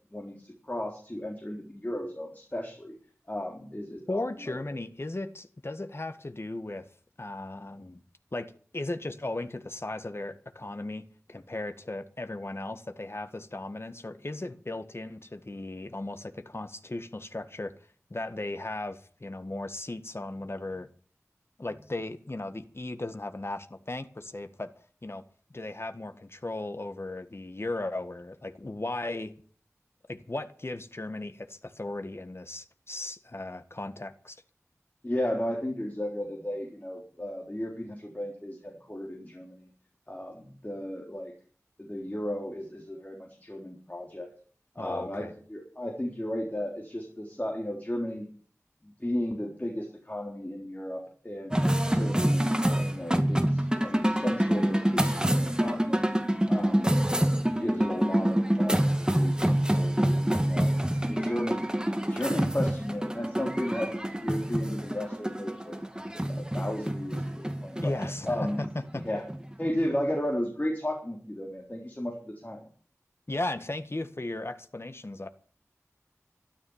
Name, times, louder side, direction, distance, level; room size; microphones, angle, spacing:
voice 1, 0.1-2.9 3.3-4.6 35.0-39.7 40.1-41.3 41.8-44.3 44.8-48.3 48.8-52.5 52.8-56.0 56.5-57.0 57.5-61.7 62.0-63.9 64.2-65.8 66.3-67.9 68.2-68.6 69.0-69.2 69.6-72.6, left 1 dB, 30° left, 3.8 m, -34 dB
voice 2, 4.1-6.9 7.2-8.0 8.3-17.7 18.1-20.9 21.6-24.7 25.0-25.2 25.5-29.3 30.1-34.4 44.8-45.3 67.8-68.7 68.9-69.0 73.3-75.3, left 2 dB, 50° left, 1.5 m, -36 dB
sound 1, 51.5-70.2, right 1 dB, 15° right, 2.2 m, -27 dB
13.5 x 12.5 x 7.2 m
wide cardioid pair, 55°, 5 cm